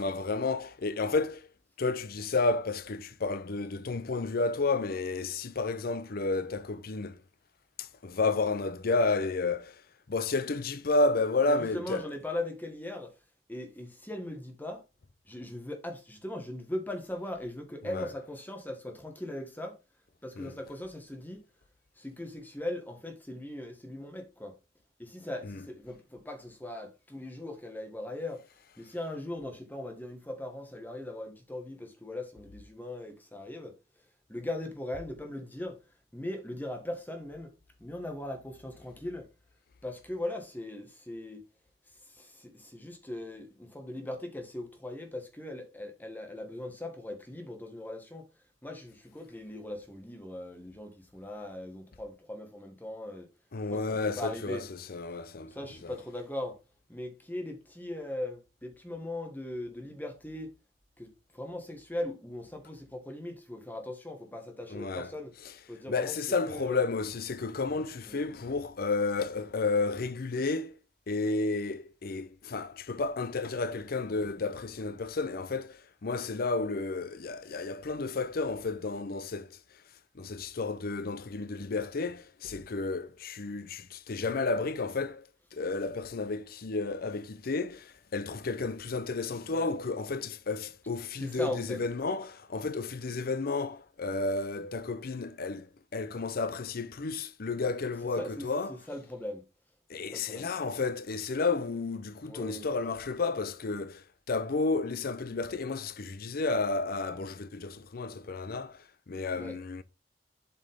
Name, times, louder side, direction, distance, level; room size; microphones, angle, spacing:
voice 1, 0.0-1.5 1.8-7.2 7.8-9.8 10.1-12.0 17.9-18.1 20.4-20.5 25.4-25.6 53.5-55.6 55.8-55.9 64.7-65.1 65.9-70.8 71.1-79.6 80.2-85.2 85.5-98.8 99.9-108.8 109.1-109.8, left 3 dB, 55° left, 0.6 m, -31 dB
voice 2, 11.4-13.1 13.5-14.8 15.2-19.7 20.2-21.4 22.0-24.5 25.0-28.4 28.8-33.7 34.3-35.8 36.1-37.5 37.8-39.3 39.8-41.4 42.0-48.3 48.6-53.3 53.7-54.6 55.5-56.6 56.9-60.5 61.0-65.3 65.7-66.1 66.4-66.9 68.0-68.3 89.5-89.7 91.2-91.8 98.2-99.4 100.1-100.5 102.2-102.7 109.3-109.6, left 1 dB, 10° left, 1.5 m, -39 dB
7.7 x 5.3 x 3.5 m
head